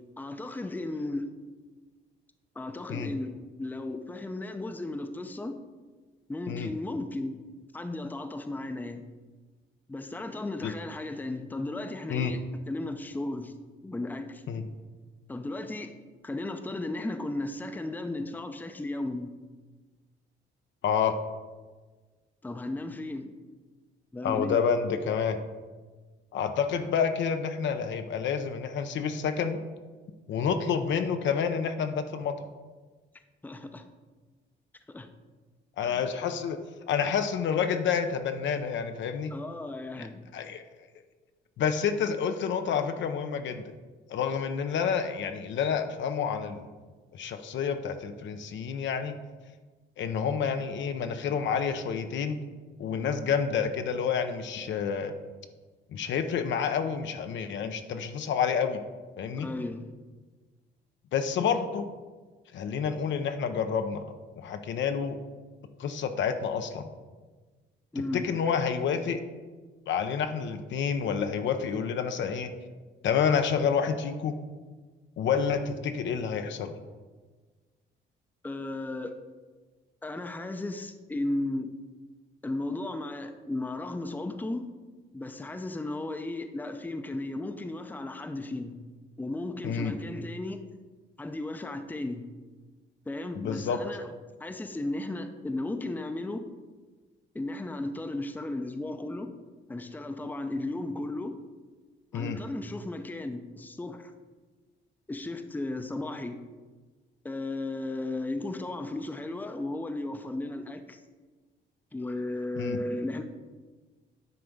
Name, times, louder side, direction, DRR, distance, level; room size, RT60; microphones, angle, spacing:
voice 1, 0.2-1.3 2.6-5.6 6.3-7.4 7.7-9.0 9.9-12.4 12.7-13.5 13.8-14.4 15.3-15.9 16.2-19.3 22.4-23.3 24.1-24.6 33.4-33.8 34.9-35.1 35.8-36.0 39.3-40.2 59.4-59.9 67.9-68.3 78.4-79.1 80.0-81.7 82.4-84.7 85.1-88.8 89.2-90.6 91.2-92.2 93.1-94.1 94.4-96.4 97.3-99.3 99.7-101.4 102.1-104.1 105.1-106.4 107.2-111.0 111.9-113.2, left 2 dB, 10° left, 7 dB, 0.5 m, -35 dB
voice 2, 20.8-21.2 24.2-25.4 26.3-29.6 30.3-32.3 35.8-36.6 36.9-39.3 40.0-40.1 40.3-40.6 41.6-43.6 44.1-46.7 47.1-49.2 50.0-52.4 52.8-55.1 55.9-58.8 59.2-59.5 61.1-61.8 62.5-64.0 64.4-65.2 65.8-66.8 68.1-69.2 69.9-72.5 73.0-74.3 75.2-76.7 89.6-89.9 93.3-93.8 102.1-102.4 112.6-112.8, left 7 dB, 70° left, 8 dB, 0.6 m, -29 dB
9.4 x 3.4 x 5.3 m, 1.4 s
cardioid pair, 90°, 20 cm